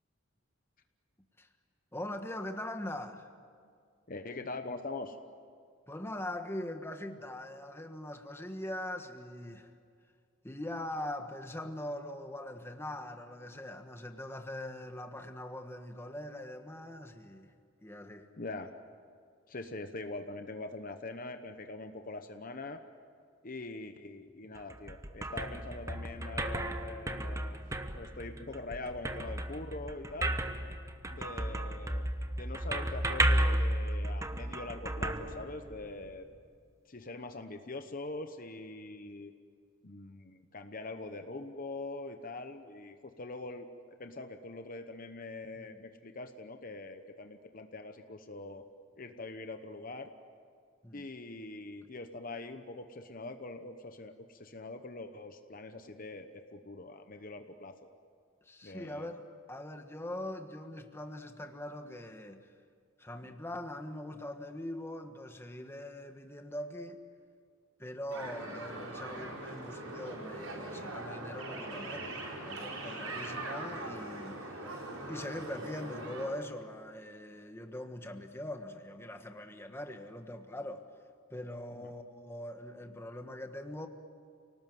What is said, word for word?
Hola tío, ¿qué tal andas? Eh, ¿qué tal? ¿Cómo estamos? Pues nada, aquí en casita, eh, haciendo unas cosillas y, y ya pensando luego igual en cenar o lo que sea. No sé, tengo que hacer la página web de mi colega y demás y, y así. Ya, sí, sí, estoy igual. También tengo que hacer una cena y planificarme un poco la semana. Y, y nada, tío. Estaba pensando también, a ver, eh, estoy un poco rayado con el tema del curro y tal, de, de no saber qué hacer de, de a medio o largo plazo, ¿sabes? De si ser más ambicioso, si mm, cambiar algo de rumbo y tal. Y justo luego el- he pensado que tú el otro día también me, me explicaste, ¿no? Que, que también te planteabas incluso irte a vivir a otro lugar. Mm. Y, tío, estaba ahí un poco obsesionado con, obsesio- obsesionado con los planes así de, de futuro, a medio o largo plazo. Sí, a ver, De, a ver, yo, yo mis planes está claro que, o sea, mi plan, a mí me gusta donde vivo, entonces seguiré viviendo aquí. Pero tengo pensado irme en un sitio donde si gano dinero me lo tendré, lo tengo todo clarísimo y, y seguir creciendo. Y luego eso, la, eh, yo tengo mucha ambición, o sea, yo quiero hacerme millonario, yo lo tengo claro. Pero el, el problema que tengo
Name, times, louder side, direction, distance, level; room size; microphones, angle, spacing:
voice 1, 1.9-3.3 5.9-9.7 10.4-17.5 17.8-18.3 45.6-45.8 50.8-51.1 58.4-62.5 63.0-67.0 67.8-74.7 75.1-80.8 81.3-83.9, left 1 dB, 10° left, 1.4 m, -42 dB
voice 2, 4.1-5.2 18.4-18.7 19.5-22.8 23.4-27.6 27.9-30.3 31.1-32.1 32.4-36.3 36.9-39.3 39.8-48.7 49.0-50.1 50.9-57.9 58.6-59.1 81.8-81.9, left 2 dB, 40° left, 1.0 m, -43 dB
sound 1, 24.5-36.0, right 1 dB, 15° right, 1.0 m, -34 dB
FX - parque infantil juguete electronico, 68.1-76.2, right 2 dB, 85° right, 5.4 m, -41 dB
29.5 x 19.0 x 9.4 m
head